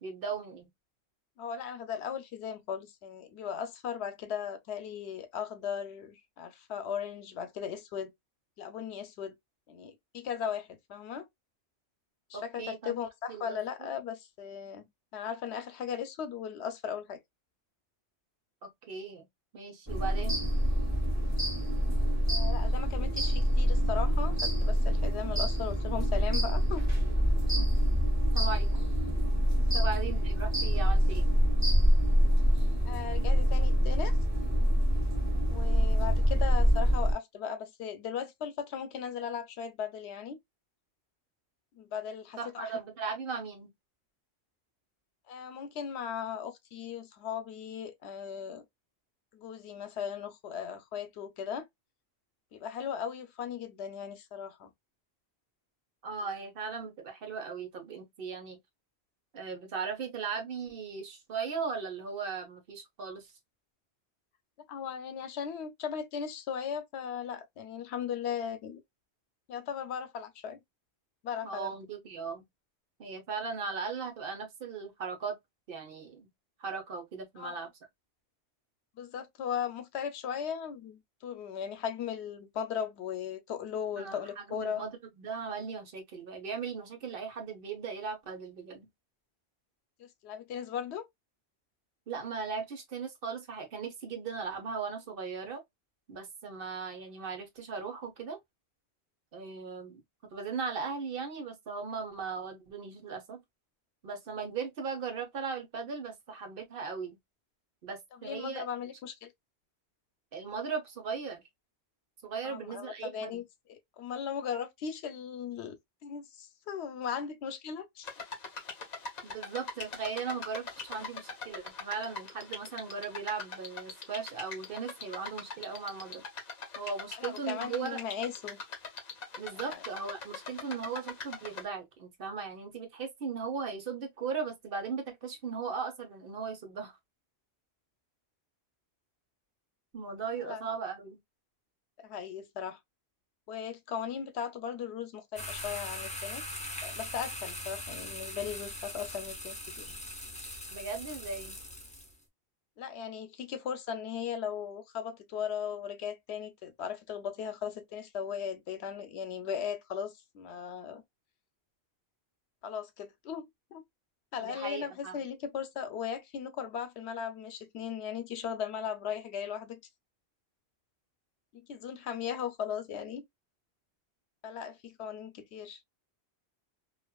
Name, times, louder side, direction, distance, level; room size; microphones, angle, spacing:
voice 1, 0.0-0.7 12.3-13.0 13.3-13.6 18.6-19.3 19.5-20.4 27.5-28.0 28.3-28.9 29.7-31.3 42.4-43.7 56.0-58.6 59.3-63.3 71.4-72.4 73.0-75.4 75.7-76.3 76.6-77.7 84.0-88.9 92.1-95.6 96.1-98.4 99.3-100.0 100.3-103.4 104.0-107.2 107.8-108.9 110.3-111.4 112.2-113.4 119.2-126.2 126.8-128.0 129.4-137.0 139.9-141.2 150.7-151.6 164.4-165.2, right 5 dB, 60° right, 1.0 m, -38 dB
voice 2, 1.4-8.1 8.6-9.3 9.7-11.2 12.3-17.2 22.3-26.8 29.7-29.9 32.8-34.2 35.5-40.4 41.7-42.7 45.3-48.6 49.3-51.6 52.5-54.7 64.7-68.8 69.5-70.6 71.2-71.7 77.4-77.6 79.0-84.8 90.0-91.0 108.2-109.3 112.4-113.4 114.0-115.8 116.0-118.1 127.1-128.6 129.5-129.8 140.4-140.6 142.0-142.8 143.5-146.5 146.8-149.9 152.8-161.0 162.6-163.8 164.3-169.8 171.5-173.2 174.4-175.8, left 8 dB, 80° left, 0.9 m, -37 dB
sound 1, 19.9-37.1, equal, 15° right, 0.8 m, -26 dB
sound 2, 118.0-131.7, left 4 dB, 50° left, 0.6 m, -42 dB
sound 3, 145.4-152.2, left 1 dB, 10° left, 0.4 m, -41 dB
2.7 x 2.5 x 2.2 m
omnidirectional pair, 1.1 m